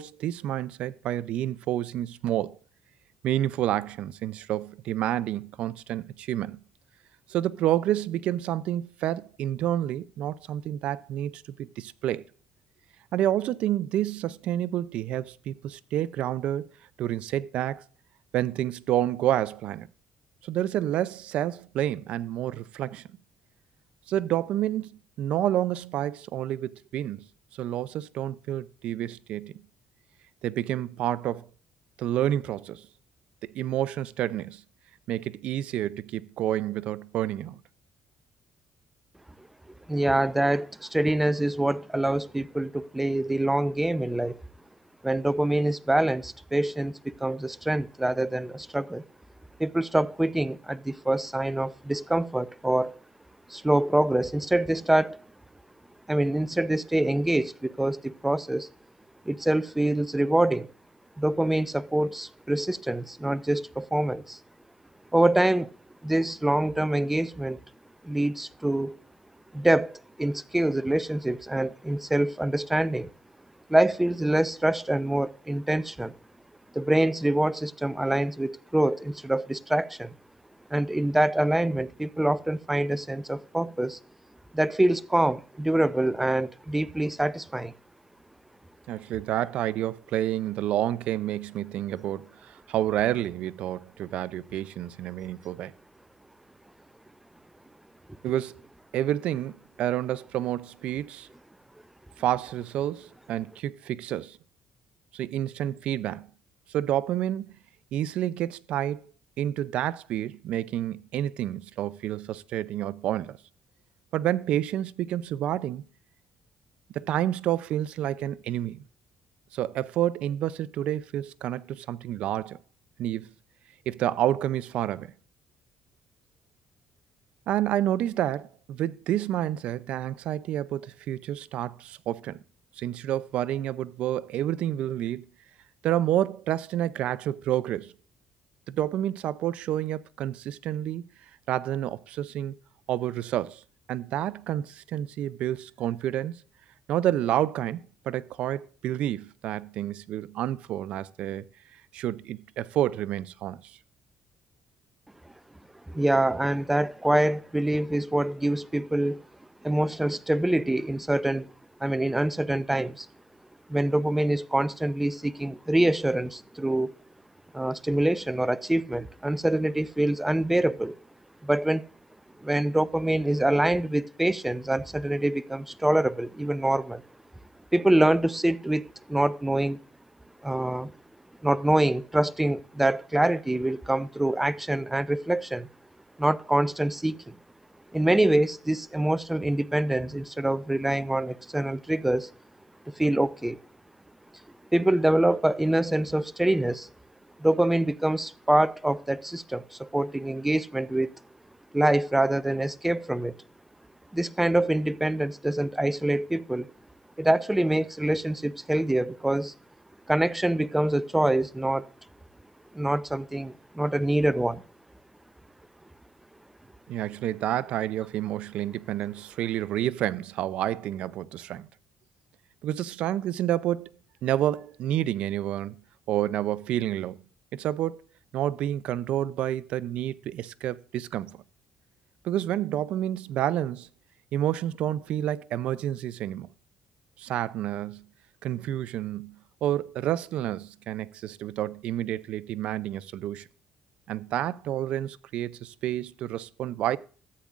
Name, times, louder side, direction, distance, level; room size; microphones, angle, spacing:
voice 1, 0.0-2.6 3.2-6.6 7.3-12.2 13.1-16.7 17.0-17.8 18.3-19.9 20.4-23.0 24.1-24.9 25.2-27.2 27.5-29.5 30.4-31.4 32.0-32.8 33.4-34.6 35.1-37.6 88.9-95.7 98.2-98.6 98.9-101.3 102.2-104.4 105.1-106.3 106.7-107.5 107.9-109.0 109.4-113.4 114.1-115.9 116.9-118.8 119.5-122.6 123.0-123.3 123.9-125.1 127.5-132.4 132.8-135.3 135.8-137.9 138.7-141.0 141.5-142.5 142.9-143.6 143.9-146.3 146.9-151.5 151.9-153.8 216.9-221.7 222.6-223.9 224.2-225.7 226.1-227.2 227.5-228.0 228.3-231.4 232.2-233.9 234.3-236.5 237.2-238.0 238.4-239.3 239.6-243.4 244.1-247.0, right 12 dB, 75° right, 0.5 m, -29 dB
voice 2, 39.9-44.4 45.0-49.0 49.6-53.0 53.5-55.2 56.1-58.7 59.3-60.7 61.2-64.4 65.1-65.7 66.0-67.6 68.0-69.0 69.5-73.1 73.7-76.1 76.7-80.1 80.7-84.0 84.5-87.7 155.9-159.2 159.6-161.5 161.8-163.1 163.7-166.9 167.5-171.0 171.4-171.9 172.4-177.0 177.7-179.8 180.4-180.9 181.4-185.7 186.2-187.4 187.9-192.3 192.9-193.6 194.7-196.9 197.4-201.1 201.7-203.3 204.1-206.7 207.2-209.5 210.1-211.9 212.7-214.6, right 1 dB, 10° right, 0.5 m, -25 dB
14.0 x 8.5 x 2.5 m
cardioid pair, 85°, 2 cm